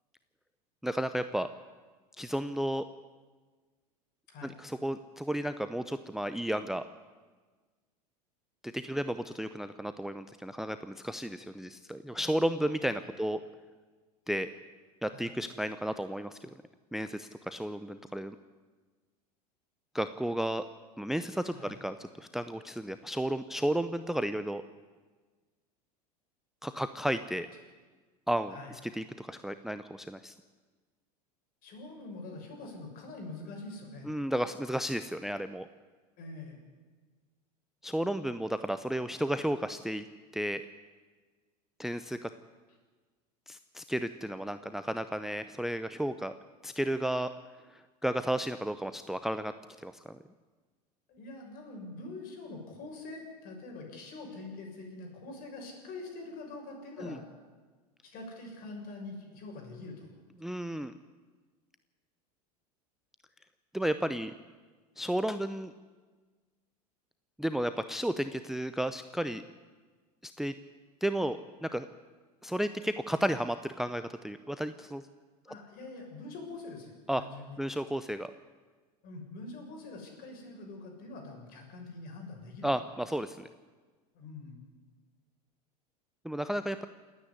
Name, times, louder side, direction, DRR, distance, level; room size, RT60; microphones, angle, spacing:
voice 1, 0.8-1.5 2.2-2.9 4.4-6.8 8.6-13.4 14.3-14.5 15.0-16.5 16.9-18.4 19.9-20.6 21.0-24.6 26.6-27.5 28.3-28.5 28.8-30.3 34.1-35.7 37.8-40.1 40.3-40.6 41.8-42.3 43.5-46.3 46.6-47.3 47.7-49.5 49.8-50.2 57.0-57.2 60.4-60.9 63.7-64.3 65.0-65.7 67.4-69.4 70.2-70.5 71.0-71.9 72.4-75.0 77.1-77.2 77.6-78.3 82.6-83.5 86.2-86.9, right 1 dB, ahead, 11 dB, 0.7 m, -33 dB
voice 2, 31.6-34.1 36.2-36.6 51.1-57.2 58.0-60.2 75.5-77.6 79.0-82.7 84.1-84.6, left 3 dB, 45° left, 2 dB, 6.7 m, -44 dB
28.5 x 9.6 x 9.9 m, 1.4 s
hypercardioid pair, 85°, 21 cm